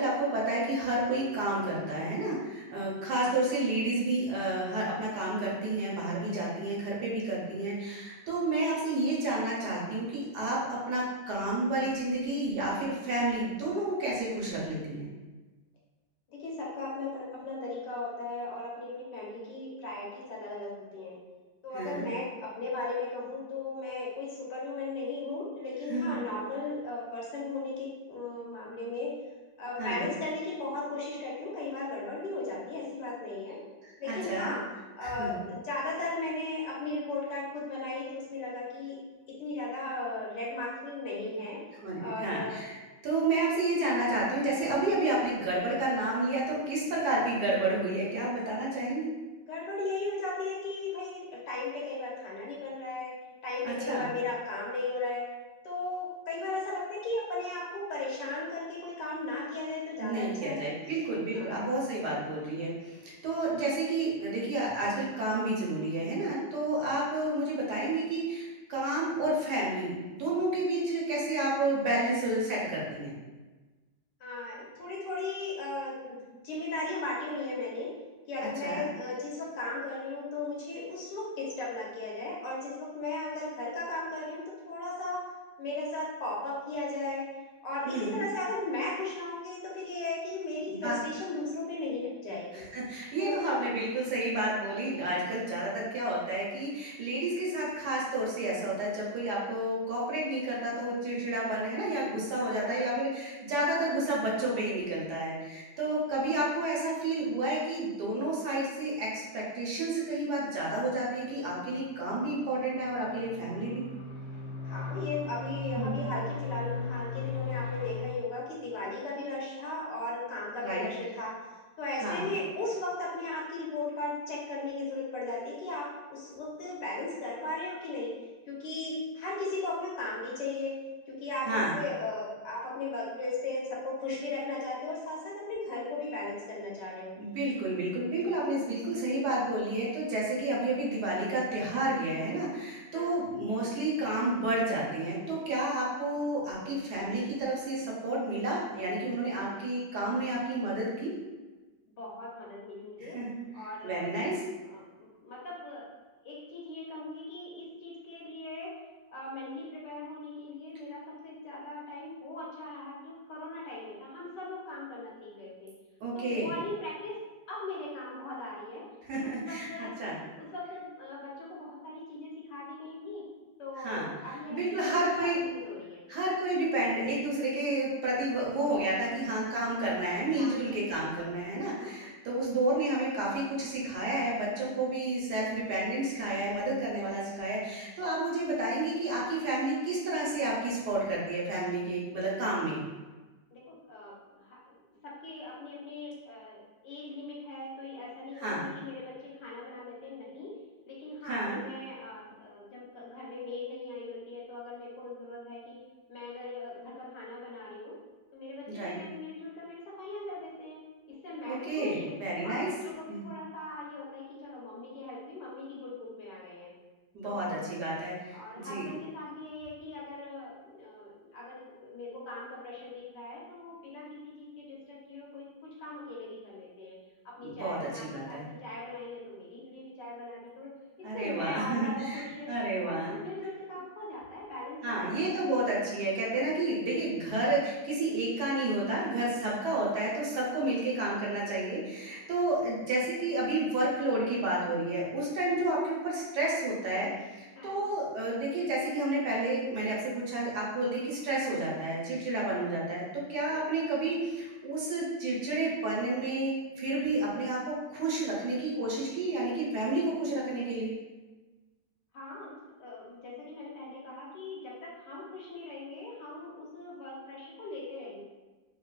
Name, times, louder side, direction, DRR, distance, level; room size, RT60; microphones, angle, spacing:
voice 1, 0.0-15.1 21.7-22.1 25.9-26.2 29.8-30.1 34.1-34.5 35.0-35.3 41.8-42.7 43.0-49.1 53.6-54.1 60.0-73.1 78.6-78.9 87.9-88.2 90.7-90.9 92.5-113.8 115.8-115.9 120.6-120.8 122.0-122.3 131.5-131.7 137.2-151.1 153.0-153.3 153.8-154.4 166.0-166.5 169.0-170.2 173.8-174.1 174.5-175.4 176.1-192.8 198.4-198.7 201.2-201.6 208.7-209.0 211.4-212.7 213.1-213.2 217.1-218.9 227.4-228.4 231.0-233.2 234.8-260.9, right 2 dB, 75° right, -4 dB, 1.3 m, -31 dB
voice 2, 16.3-21.2 21.6-29.1 29.6-33.6 34.0-34.6 35.0-39.0 39.3-41.6 42.0-42.6 49.5-53.1 53.4-55.3 55.6-60.6 61.3-61.5 74.2-77.9 78.3-85.2 85.6-87.3 87.6-92.7 93.2-93.4 102.4-102.9 105.8-105.9 114.6-130.7 131.1-137.1 142.9-143.1 151.9-153.2 153.5-155.9 156.2-158.7 159.1-165.7 166.1-167.2 167.5-168.9 169.2-169.9 170.4-173.2 173.6-176.0 180.4-181.1 181.8-182.1 193.5-194.8 195.0-200.5 200.9-205.8 206.1-208.0 208.3-210.8 211.1-212.1 212.4-216.7 217.2-217.6 218.3-227.0 227.2-230.7 231.0-232.5 232.8-235.4 247.5-247.8 253.5-253.6 262.1-262.5 262.8-268.2, left 2 dB, 85° left, -4 dB, 1.4 m, -37 dB
sound 1, 111.1-118.1, left 4 dB, 50° left, 0.9 m, -38 dB
3.4 x 2.4 x 2.2 m, 1.2 s
omnidirectional pair, 1.8 m